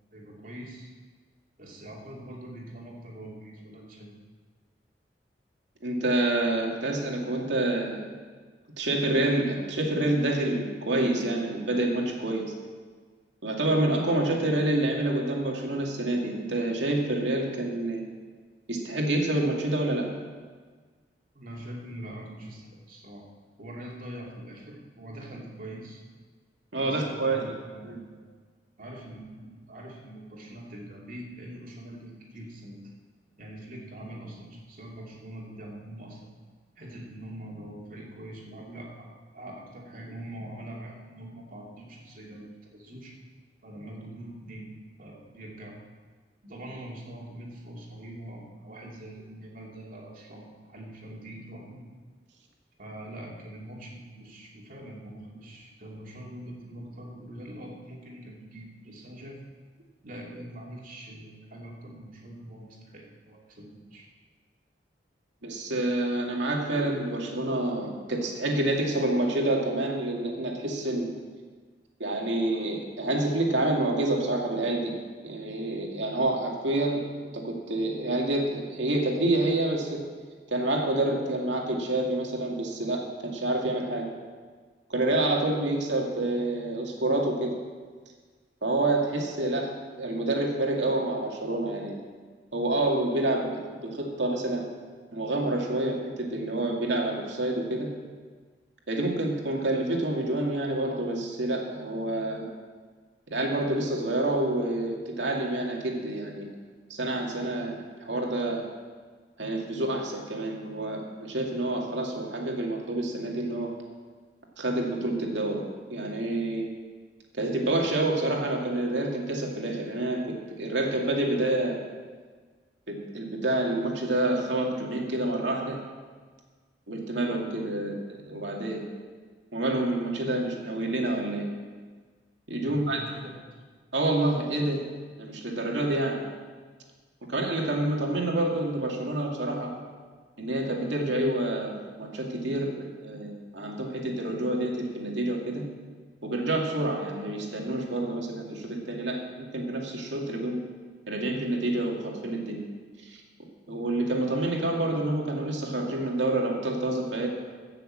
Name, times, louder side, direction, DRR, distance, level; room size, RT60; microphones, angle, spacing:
voice 1, 0.1-0.9 1.6-4.1 21.3-23.2 23.6-26.0 26.8-28.2 28.8-32.8 33.4-36.3 36.8-42.4 42.7-43.1 43.6-44.7 45.0-45.8 46.4-51.8 52.8-59.4 60.0-64.1 132.6-133.5, right 1 dB, 50° right, -3 dB, 2.7 m, -43 dB
voice 2, 5.8-8.1 8.8-12.5 13.4-18.0 18.7-20.1 26.7-27.5 27.8-28.0 65.4-71.1 72.0-75.0 75.2-77.0 77.3-80.0 80.5-84.1 84.9-87.6 88.6-89.7 90.0-92.0 92.5-94.6 95.1-97.9 98.9-102.5 103.3-106.5 106.9-108.6 109.4-113.7 114.6-116.7 117.3-121.8 122.9-125.8 126.9-128.0 128.3-128.8 129.5-131.5 132.5-133.0 133.9-134.8 135.2-136.2 137.3-139.7 140.4-145.6 146.2-150.6 151.1-152.6 153.0-153.2 153.7-157.3, right 1 dB, 80° right, 0 dB, 2.3 m, -28 dB
15.0 x 6.7 x 7.5 m, 1.5 s
head